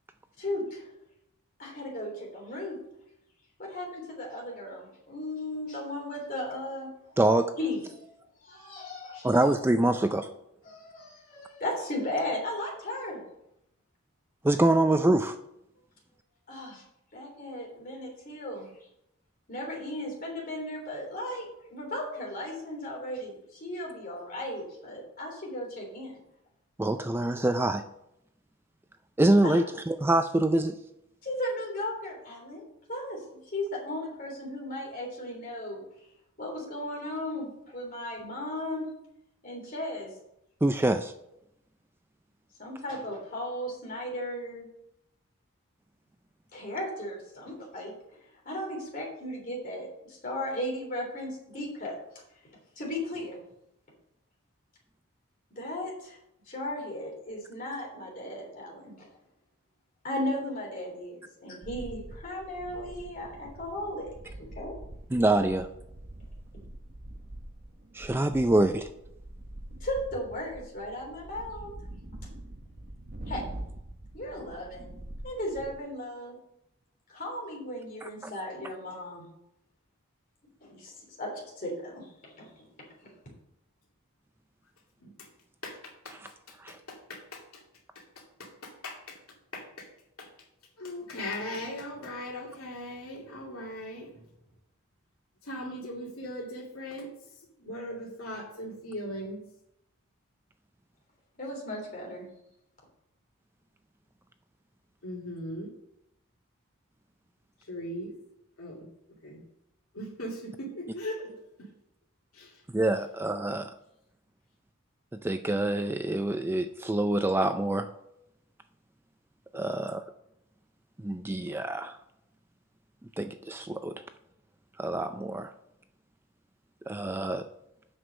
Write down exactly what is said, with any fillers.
Shoot, I gotta go check on Ruth. What happened to the other girl? Mm, the one with the uh, dog? Teeth. Oh, that was three months ago. That's too bad. I liked her. What's going on with Ruth? Uh, back at Lenox Hill. Never eating fender bender, but like, revoked her license already. She'll be alright, but I should go check in. Well, tell her I said hi. Isn't it late for a hospital visit? She's a New Yorker, Alan. Plus, she's the only person who might actually know what was going on with my mom and Chess. Who's Chess? Some type of Paul Snyder character, something like. I don't expect you to get that Star eighty reference deep cut. To be clear, that jarhead is not my dad, Alan. I know who my dad is, and he primarily an alcoholic, okay? Nadia, should I be worried? Took the words right out of my mouth. Hey, you're loving and deserving love. Call me when you're inside your mom. Such a signal. Okay, all right, okay, all right. Tommy, did we feel a difference? What are the thoughts and feelings? It was much better. Mm-hmm. Sharif? Oh, okay. Yeah, uh, I think uh, it it flowed a lot more. Uh, yeah, I think it just flowed a lot more. Uh,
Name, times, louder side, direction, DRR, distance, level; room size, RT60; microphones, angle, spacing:
voice 1, 0.4-0.8 1.6-2.8 3.6-6.9 7.6-8.1 8.4-9.4 10.6-13.2 16.5-16.8 17.1-18.7 19.5-26.2 29.4-29.6 31.2-35.8 36.4-38.9 39.4-40.1 42.6-44.7 46.5-47.9 48.4-51.9 52.7-53.4 55.5-56.2 56.5-59.1 60.0-64.7 69.8-71.7 73.3-73.5 74.1-74.9 75.2-76.3 77.1-79.3 80.6-82.5 83.0-83.1 101.4-102.3, left 1 dB, 40° left, -2 dB, 3.4 m, -36 dB
voice 2, 7.2-7.5 9.2-10.3 14.4-15.4 26.8-27.8 29.2-30.7 40.6-41.1 65.1-65.7 67.9-68.9 78.0-78.3 86.6-86.8 112.7-113.7 115.2-117.9 119.5-120.0 121.0-122.0 123.2-123.9 124.8-125.5 126.9-127.4, right 1 dB, 10° right, 8 dB, 0.3 m, -25 dB
sound 1, 61.6-75.8, right 1 dB, 45° right, 1.0 m, -44 dB
voice 3, 85.6-87.6 87.9-89.2 89.5-89.9 90.2-90.3 90.8-94.2 95.4-99.5 105.0-105.7 107.6-108.1 108.6-108.9 109.2-109.4 109.9-111.7 112.3-112.6, left 1 dB, 85° left, -1 dB, 2.4 m, -39 dB
7.8 x 6.1 x 6.4 m, 0.81 s
head